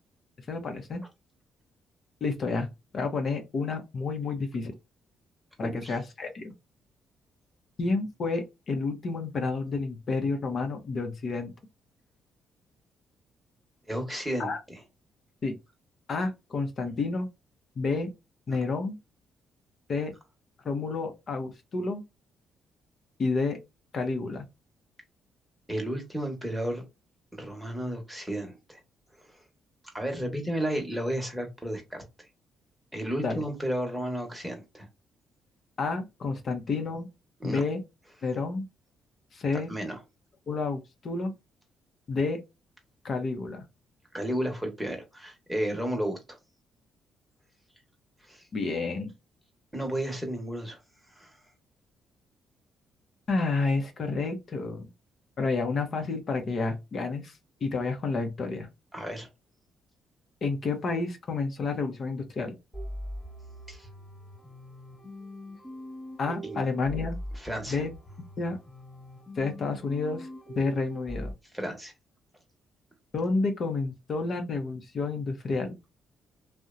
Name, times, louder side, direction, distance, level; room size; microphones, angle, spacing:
voice 1, 0.5-1.0 2.2-2.7 2.9-4.7 5.6-6.5 7.8-11.5 14.4-14.6 15.4-15.5 16.1-17.3 17.8-18.1 18.5-19.0 19.9-20.1 20.6-22.0 23.2-23.6 23.9-24.5 33.2-33.4 35.8-37.1 37.4-37.8 38.2-38.7 39.3-39.7 40.5-41.3 42.1-42.4 43.0-43.6 48.5-49.1 53.3-54.9 55.4-58.7 60.4-62.6 66.2-67.2 67.7-67.9 68.4-68.6 69.4-70.3 70.5-71.3 73.1-75.8, left 3 dB, 50° left, 0.6 m, -30 dB
voice 2, 5.6-5.9 13.8-14.8 18.5-18.6 25.7-26.8 27.3-28.8 29.2-29.4 29.9-32.0 32.9-34.9 37.4-37.6 39.7-40.0 44.1-46.4 48.2-48.5 49.7-50.8 51.1-51.4 58.9-59.3 63.7-63.9 66.4-66.6 67.3-67.8 71.5-71.9, right 1 dB, 5° right, 1.0 m, -33 dB
sound 1, 62.7-71.3, equal, 20° left, 1.2 m, -41 dB
2.7 x 2.1 x 2.4 m
cardioid pair, 90°, 0 cm